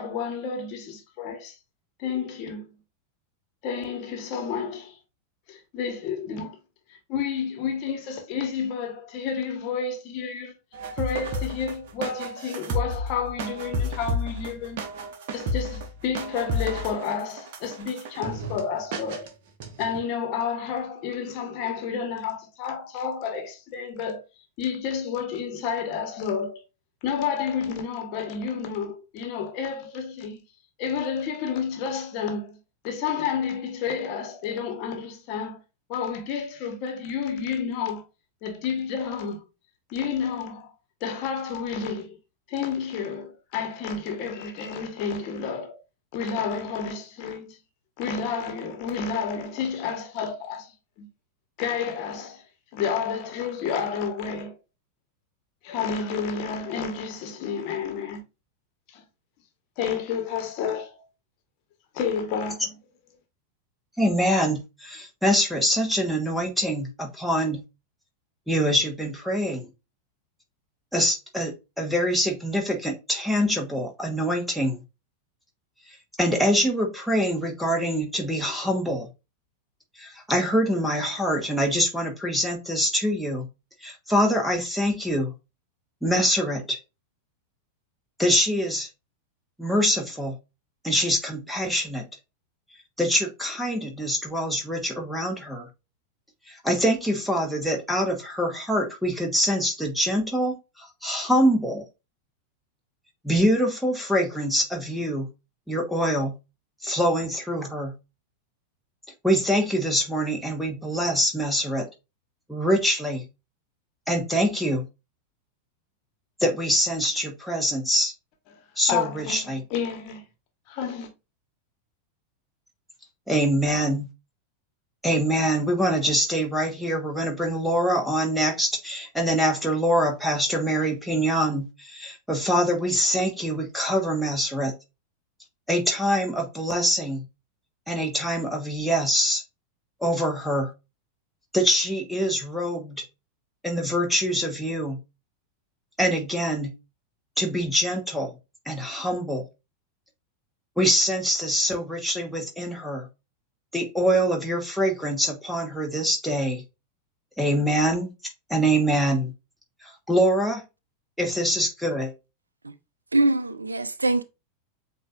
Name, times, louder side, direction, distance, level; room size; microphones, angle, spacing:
voice 1, 0.0-1.5 2.0-2.7 3.6-5.0 5.5-6.6 6.9-10.5 11.0-14.8 15.3-19.3 19.8-24.2 24.6-26.6 27.0-30.4 30.8-32.6 32.8-35.6 35.9-38.0 38.4-39.4 39.9-40.7 41.0-42.2 42.5-45.8 46.1-47.6 48.0-51.1 51.6-52.4 52.7-54.6 55.6-58.2 58.9-59.0 59.8-61.0 61.9-62.8 118.9-120.3 120.7-121.1, left 6 dB, 40° left, 1.4 m, -30 dB
Blame The Kush, 10.7-18.6 18.9-19.3 19.6-20.0, left 1 dB, 50° right, 0.9 m, -31 dB
voice 2, 64.0-67.6 68.5-69.7 70.9-74.8 76.2-79.1 80.0-83.5 83.8-85.3 86.0-86.8 88.2-88.9 89.6-90.3 90.8-92.0 93.0-95.7 96.5-101.8 103.2-105.3 105.7-106.3 106.8-107.9 109.2-111.9 112.5-113.2 114.1-114.8 116.4-118.1 118.8-119.6 123.3-124.1 125.0-134.7 135.7-137.2 137.9-139.4 140.0-140.7 141.5-143.0 143.6-145.0 146.0-146.7 147.4-148.3 148.6-149.4 150.8-153.1 153.7-156.6 157.4-158.1 158.5-159.3 160.1-160.6 161.2-162.1, equal, ahead, 1.4 m, -24 dB
voice 3, 163.1-164.2, right 2 dB, 80° right, 0.4 m, -23 dB
7.7 x 2.7 x 2.5 m
figure-of-eight pair, 90°, 0 cm